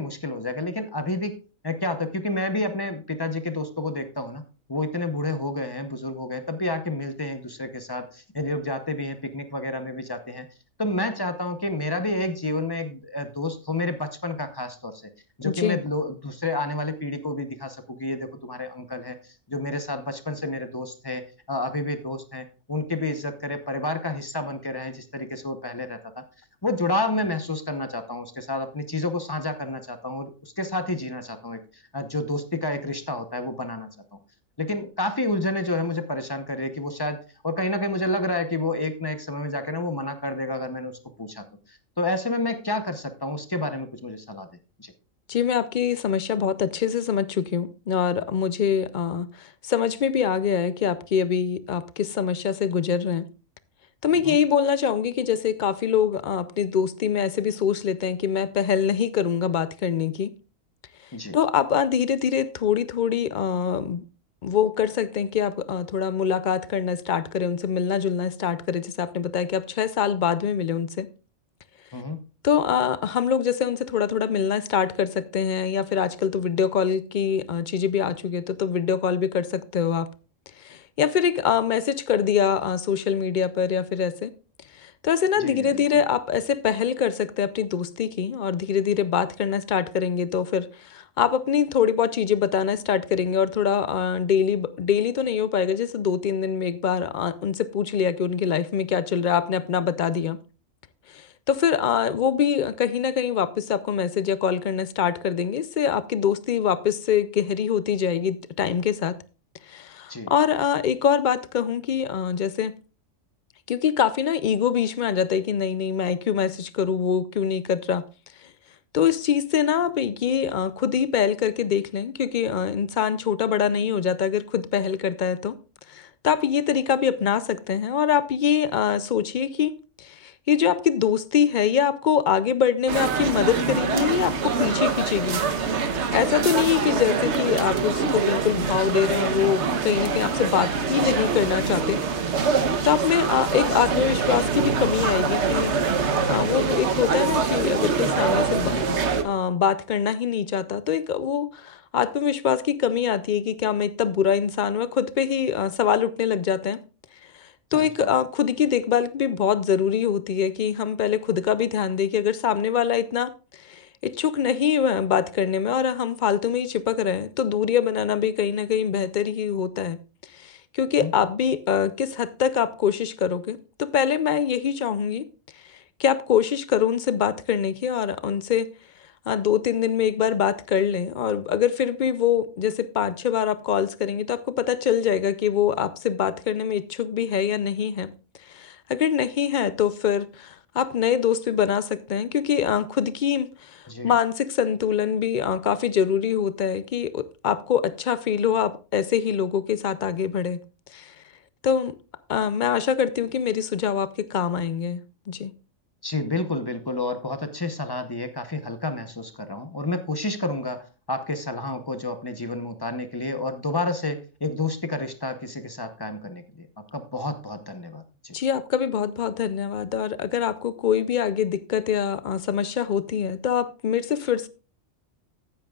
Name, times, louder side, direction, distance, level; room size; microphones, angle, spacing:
voice 1, 0.0-1.4 1.6-4.4 4.7-10.5 10.8-14.9 15.4-19.2 19.5-26.2 26.6-31.6 31.9-33.9 34.6-41.4 42.0-44.5 44.8-44.9 54.2-54.4 61.1-61.4 71.9-72.2 85.4-85.8 110.1-110.3 157.7-158.1 171.0-171.1 193.9-194.1 206.0-218.4, left 2 dB, 20° left, 0.7 m, -29 dB
voice 2, 15.4-15.8 45.3-53.3 54.0-60.3 61.3-64.0 64.4-71.1 72.4-80.1 80.6-84.3 84.8-100.4 101.1-109.2 109.7-112.7 113.7-118.0 118.9-125.6 125.9-135.4 136.1-142.0 142.4-145.7 146.3-156.8 157.4-170.0 170.3-175.3 175.7-178.7 179.3-188.1 188.5-200.6 200.9-201.2 201.6-202.0 202.3-205.0 205.3-205.5 218.3-224.5, left 8 dB, 55° left, 0.5 m, -24 dB
sound 1, 132.9-149.2, right 5 dB, 65° right, 1.2 m, -24 dB
14.5 x 8.8 x 2.3 m
omnidirectional pair, 1.3 m